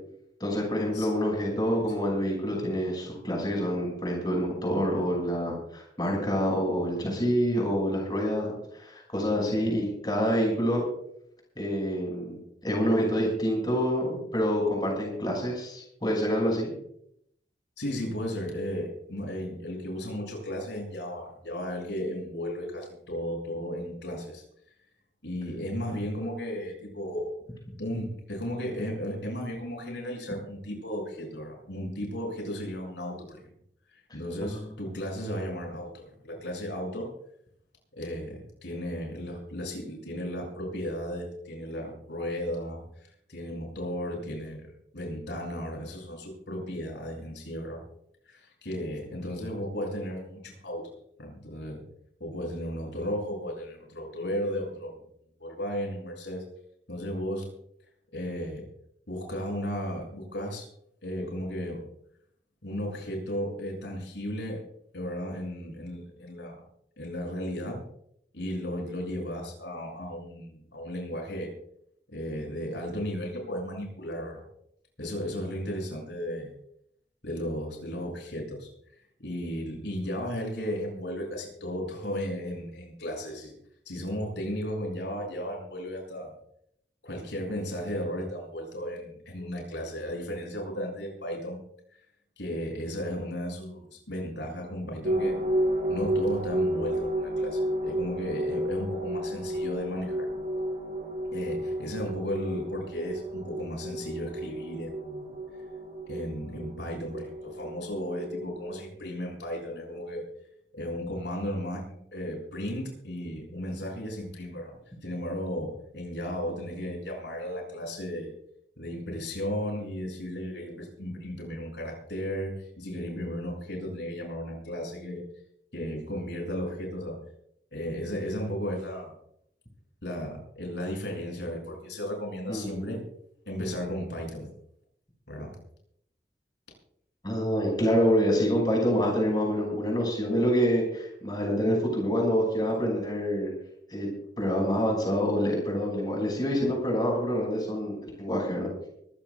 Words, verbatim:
Entonces, por ejemplo, un objeto como el vehículo tiene sus clases que son, por ejemplo, el motor o la marca o el chasis o las ruedas, cosas así. Y cada vehículo eh, es un objeto distinto, pero comparten clases. ¿Puede ser algo así? Sí, sí, puede ser. Eh, no, eh, el que usa mucho clases es Java. Java es el que envuelve casi todo, todo en clases. Y es más bien como que, tipo, un, es como que, es, es más bien como generalizar un tipo de objeto, ¿verdad? Un tipo de objeto sería un auto, por ejemplo. Entonces, tu clase se va a llamar auto. La clase auto eh, tiene, la- las tiene las propiedades, tiene la rueda, tiene motor, tiene ventana, ¿verdad? Esas son sus propiedades en sí, ¿verdad? Que entonces vos puedes tener muchos autos, ¿verdad? Entonces vos puedes tener un auto rojo, puedes tener otro auto verde, otro Volkswagen, un Mercedes. Entonces vos eh, buscas una, buscas eh, como que un objeto eh, tangible, ¿verdad? En, en- en la, en la realidad y lo, lo llevas a, a un, a un lenguaje eh, de alto nivel que puedes manipular, ¿verdad? Eso, eso es lo interesante de, de los, de los objetos. Y, y Java es el que envuelve casi todo, todo en, en- en clases. Si, si somos técnicos con Java, Java envuelve hasta cualquier mensaje de error está envuelto en, en una clase, a diferencia justamente de Python, que esa es una de sus ventajas con Python, que no todo está envuelto en una clase. Es como que es, es un poco más sencillo de manejar. Eh, ese es un poco el por qué es un poco más sencillo escribir en, en, en Python, por ejemplo. Famoso es tipo cómo se imprime en Python, es como que es un comando nomás, eh, print y un mensaje y ya se imprime, ¿verdad? Sin embargo, en Java vos tenés que llamar a la clase de, de impresión y decirle que querés imprimir un carácter, y si querés imprimir un objeto tenés que llamar a una clase que, que convierta el objeto, o sea, eh, esa, esa un poco es la, la, es la diferencia, ¿verdad? Porque se recomienda Mm. siempre empezar con Python, ¿verdad? Ah, y claro, porque así con Python vas a tener más o menos una noción de lo que más adelante en el futuro, cuando vos quieras aprender eh, programas más avanzados, o le- perdón, lenguaje, les sigo diciendo programas, pero realmente son lenguajes, ¿verdad?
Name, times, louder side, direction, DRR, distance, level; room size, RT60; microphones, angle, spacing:
voice 1, 0.4-10.8 11.6-16.7 34.4-34.7 132.5-132.9 137.2-143.5 143.9-144.1 144.4-148.7, equal, 25° left, -1 dB, 6.0 m, -27 dB
voice 2, 17.8-24.4 25.2-27.3 27.8-33.5 34.1-37.1 38.0-47.8 48.3-50.9 51.2-51.9 52.2-55.0 55.4-56.4 56.9-57.5 58.1-58.7 59.1-60.6 61.0-61.8 62.6-64.6 64.9-66.6 67.0-67.8 68.3-71.5 72.1-74.4 75.0-76.5 77.2-78.7 79.2-83.5 83.9-86.3 87.0-91.6 92.4-95.4 95.9-100.3 101.3-105.3 106.1-110.2 110.7-114.7 115.0-118.3 118.8-125.2 125.7-127.2 127.7-129.2 130.0-133.0 133.5-134.5 135.3-135.6, equal, 90° left, 0 dB, 7.0 m, -35 dB
sound 1, 95.0-108.9, right 1 dB, 50° right, 5.8 m, -32 dB
24.5 x 16.0 x 2.4 m, 0.73 s
head